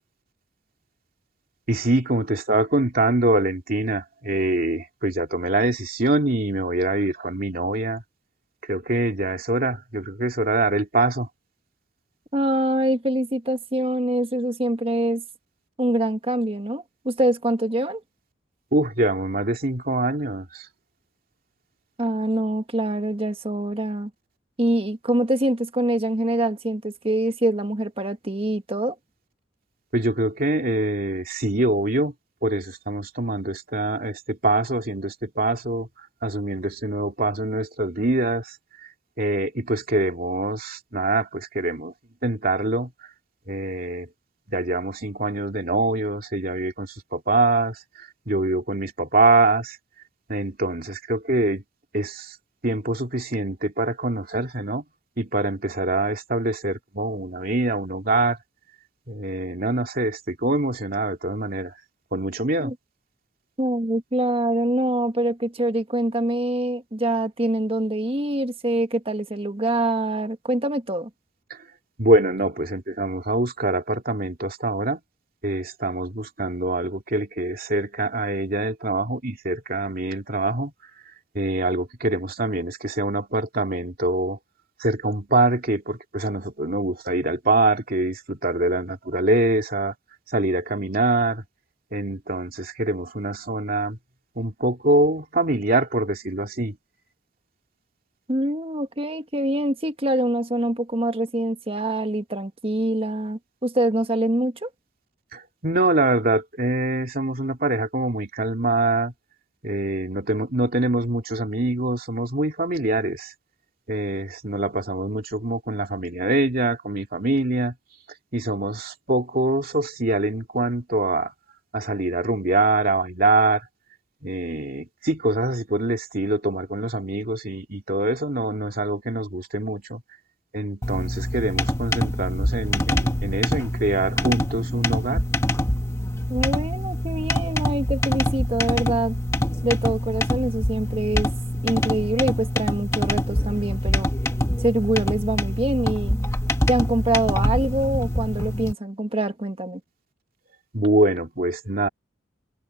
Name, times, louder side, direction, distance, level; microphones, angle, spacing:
voice 1, 1.7-8.0 8.7-11.3 18.7-20.7 29.9-32.1 32.4-35.9 36.2-38.5 39.2-41.9 42.2-42.9 43.5-44.1 44.5-47.8 48.3-49.8 50.3-51.6 51.9-52.3 52.6-54.8 55.2-58.4 59.1-61.7 62.1-62.7 71.5-71.6 72.0-75.0 75.4-80.7 81.3-84.4 84.8-89.9 90.3-91.4 91.9-94.0 94.4-96.8 105.3-109.1 109.6-113.3 113.9-117.7 118.3-121.3 121.7-123.7 124.2-130.0 130.5-135.2 150.7-151.9, right 2 dB, 45° right, 2.7 m, -24 dB
voice 2, 12.3-15.2 15.8-18.0 22.0-24.1 24.6-28.9 62.6-62.7 63.6-71.1 98.3-104.7 136.3-139.2 139.6-141.3 141.6-144.1 144.6-146.2 146.6-149.8, right 1 dB, 25° right, 1.4 m, -24 dB
sound 1, 130.8-148.7, left 1 dB, 15° left, 1.6 m, -25 dB
head